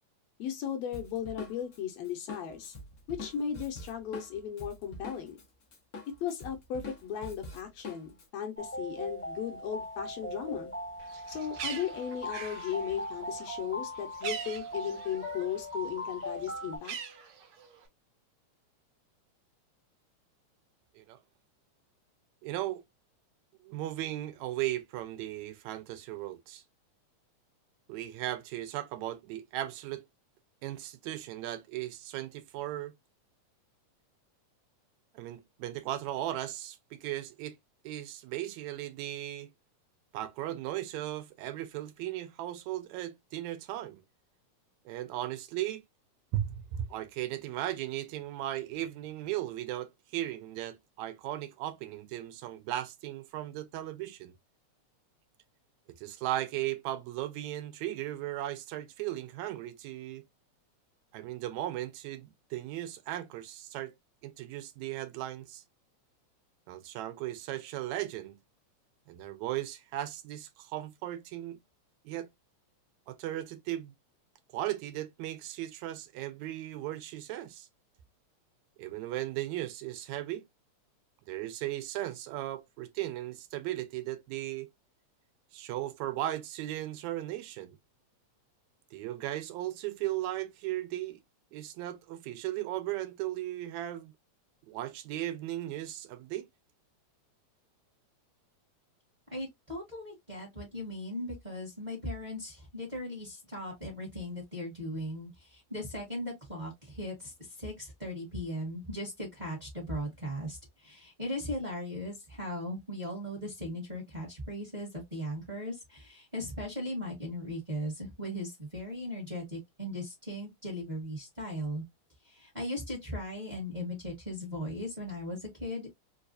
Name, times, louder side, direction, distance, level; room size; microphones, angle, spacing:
voice 1, 0.4-2.7 3.1-5.4 6.2-10.7 11.3-17.0, left 8 dB, 75° left, 1.8 m, -36 dB
Drum kit, 0.9-5.4 5.7-8.3, left 2 dB, 90° left, 0.7 m, -44 dB
sound 1, 8.6-16.8, equal, 15° left, 0.4 m, -40 dB
Bird, 11.0-15.6 15.9-17.8, right 7 dB, 65° right, 1.6 m, -43 dB
voice 2, 22.4-22.8 23.6-26.6 27.9-30.0 30.6-32.9 35.1-37.6 37.8-39.5 40.1-44.0 44.9-45.8 46.3-54.3 56.0-60.2 61.1-63.9 64.2-65.6 66.7-68.4 69.1-71.6 72.1-72.3 73.1-73.9 74.5-77.7 78.8-80.4 81.3-84.7 85.5-87.8 88.9-91.2 91.5-94.1 94.7-96.5, right 14 dB, 80° right, 1.9 m, -37 dB
voice 3, 99.3-121.8 122.2-125.9, left 1 dB, 30° right, 0.8 m, -38 dB
4.6 x 2.2 x 2.6 m
omnidirectional pair, 3.3 m